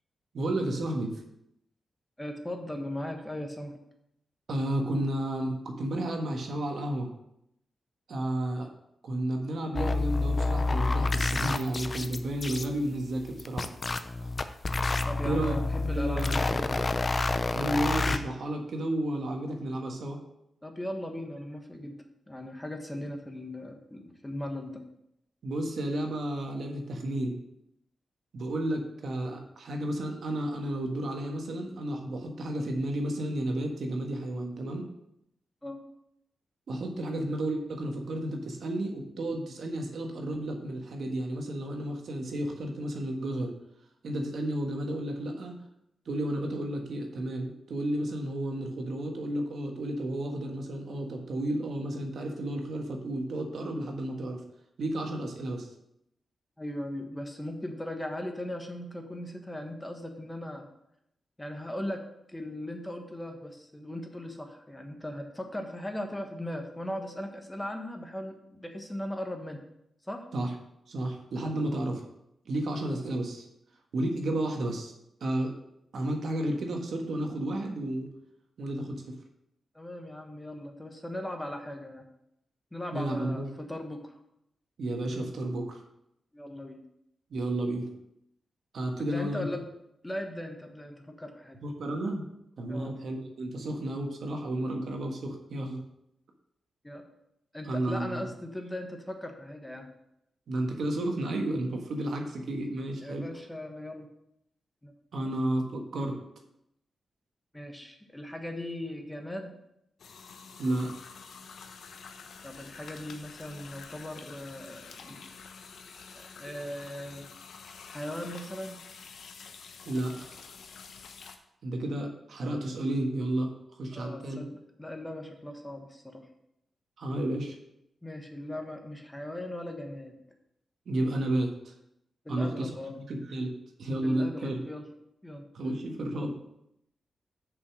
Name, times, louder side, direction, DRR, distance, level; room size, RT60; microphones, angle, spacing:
voice 1, 0.3-1.2 4.5-7.1 8.1-8.7 9.0-13.7 14.2-14.3 15.2-15.6 15.8-16.4 17.5-20.2 25.4-27.4 28.3-34.8 36.7-43.5 44.0-45.6 46.0-54.4 54.8-55.7 70.3-70.5 70.9-72.1 72.4-73.5 73.9-74.9 75.2-75.5 75.9-78.1 78.6-79.1 82.9-83.5 84.8-85.8 87.3-87.9 88.7-89.5 91.6-92.3 92.6-95.8 97.6-98.2 100.5-103.2 105.1-106.2 110.6-110.9 119.8-120.4 121.6-123.5 123.8-124.4 127.0-127.5 130.9-131.7 132.3-133.5 133.8-134.6 135.5-136.3, right 1 dB, 75° right, 2 dB, 1.4 m, -32 dB
voice 2, 2.2-3.8 15.0-16.9 20.6-24.8 35.6-35.8 56.6-60.7 61.4-69.6 70.0-70.3 79.7-82.1 82.7-84.1 86.3-86.8 89.0-89.7 90.0-91.6 92.7-93.0 96.8-97.0 97.5-99.9 103.0-104.1 104.8-105.3 107.5-109.5 112.4-115.2 116.1-117.3 117.9-118.8 123.9-126.3 128.0-130.2 132.2-133.0 134.0-134.9 135.2-135.5, left 1 dB, 10° left, 4 dB, 1.2 m, -38 dB
sound 1, 9.7-12.7 13.2-18.2, left 3 dB, 35° left, 0.6 m, -28 dB
sound 2, 110.0-121.4, left 5 dB, 80° left, 0.8 m, -48 dB
6.8 x 5.4 x 6.2 m, 0.79 s
cardioid pair, 90°, 0 cm